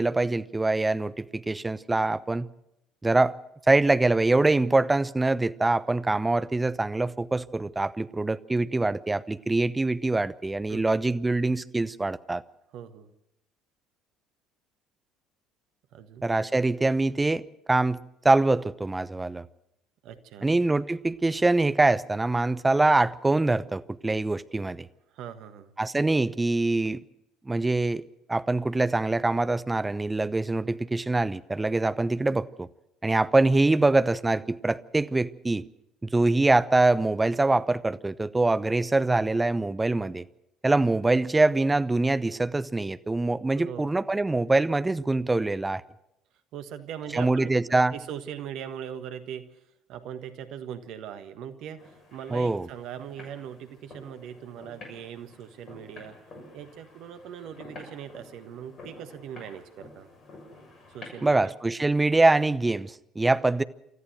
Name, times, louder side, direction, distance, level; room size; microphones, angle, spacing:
voice 1, 0.0-2.5 3.0-3.3 3.7-12.4 16.2-17.4 17.7-19.5 20.4-24.9 25.8-27.0 27.5-28.0 28.3-32.7 33.0-35.6 36.1-40.3 40.6-45.8 47.1-47.9 52.3-52.7 61.2-63.6, right 2 dB, 15° right, 0.8 m, -24 dB
voice 2, 12.7-13.1 15.9-16.2 20.0-20.5 25.1-25.7 43.5-43.9 46.5-49.6 49.9-56.2 56.5-60.1 60.9-61.5, right 9 dB, 60° right, 1.4 m, -40 dB
sound 1, 51.8-61.3, left 2 dB, 40° left, 6.8 m, -49 dB
29.0 x 14.0 x 6.4 m
figure-of-eight pair, 55°, 0 cm